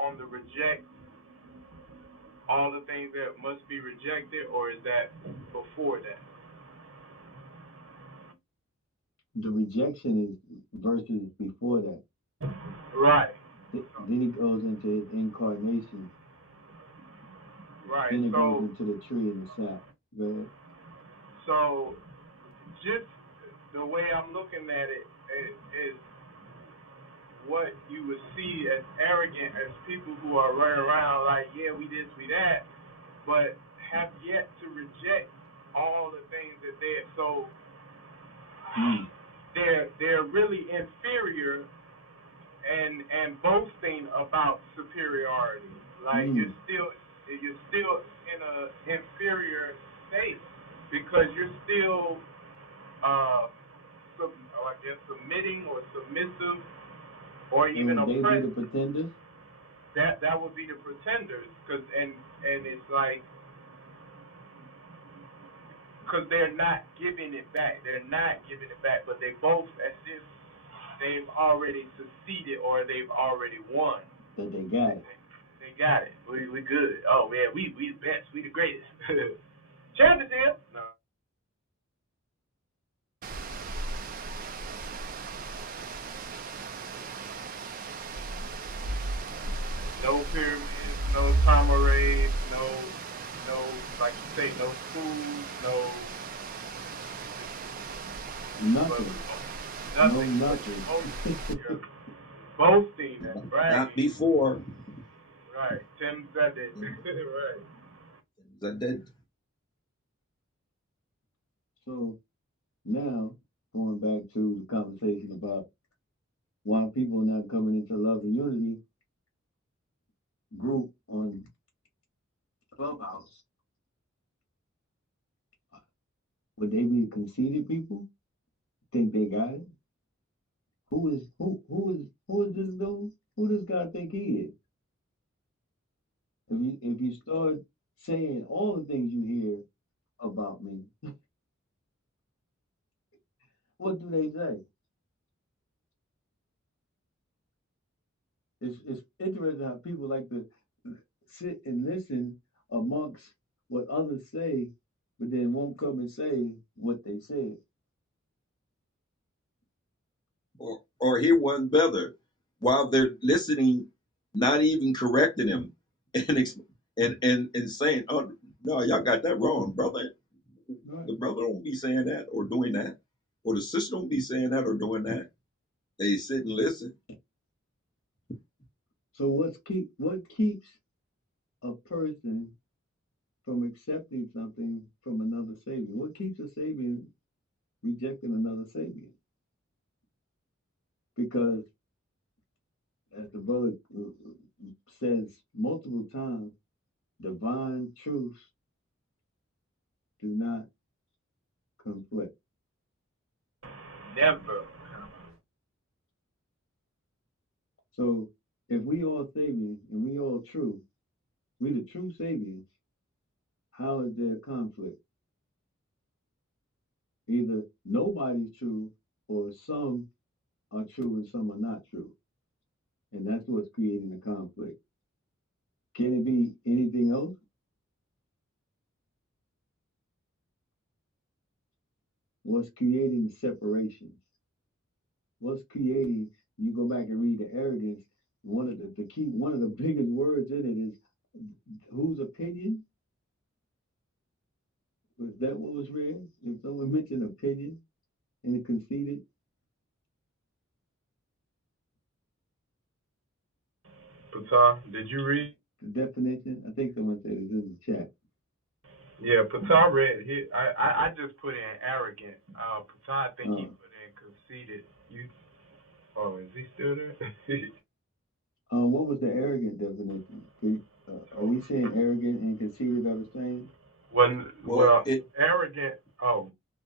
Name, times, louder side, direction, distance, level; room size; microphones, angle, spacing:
voice 1, 0.0-8.3 12.4-14.0 16.5-18.6 20.8-39.1 39.5-58.4 59.5-74.1 75.6-79.3 79.9-80.9 89.3-90.9 91.1-100.3 100.9-101.1 101.6-101.8 102.2-103.9 105.5-108.1 203.6-205.3 253.9-254.1 254.3-255.5 259.2-262.8 263.1-263.6 264.0-264.8 265.1-265.3 266.1-267.7 271.3-271.5 274.1-275.0 275.4-276.5, right 3 dB, 70° right, 1.2 m, -29 dB
voice 2, 9.3-12.0 13.7-16.1 18.1-19.8 20.1-20.5 38.8-39.1 46.1-46.5 57.7-59.1 74.4-75.0 98.6-99.2 100.0-101.3 111.9-112.1 112.8-113.3 113.7-115.6 116.6-118.8 120.5-121.5 122.8-123.2 126.6-128.0 128.9-129.7 130.9-133.1 133.4-134.5 136.5-137.6 138.0-139.6 140.2-141.1 143.8-144.6 148.6-150.4 150.8-150.9 151.3-152.3 152.7-153.3 153.7-154.7 155.2-157.6 170.8-171.1 179.1-180.6 181.6-182.5 183.5-187.1 187.8-189.0 191.2-191.6 193.1-194.7 195.0-195.3 195.5-196.5 197.2-198.3 200.2-200.6 201.8-202.3 208.0-208.2 208.7-210.8 211.6-212.6 213.7-214.9 217.3-218.9 219.3-220.0 220.7-222.1 223.1-224.7 225.9-227.3 232.4-234.1 235.4-236.3 236.6-238.0 238.4-240.9 241.3-242.8 245.2-247.8 248.4-249.2 255.8-258.1 263.4-263.7 268.7-270.8 271.1-273.7, equal, 80° left, 0.9 m, -30 dB
sound 1, 83.2-101.5, right 1 dB, 45° right, 0.4 m, -32 dB
voice 3, 103.7-105.0 106.8-106.9 108.6-109.0 160.6-162.1 162.6-163.8 164.3-165.7 166.1-166.6 167.0-168.3 168.6-170.1 170.7-170.8 171.1-172.9 173.4-175.2 176.0-176.9 274.7-275.2, left 1 dB, 20° left, 0.7 m, -26 dB
2.5 x 2.2 x 2.6 m
head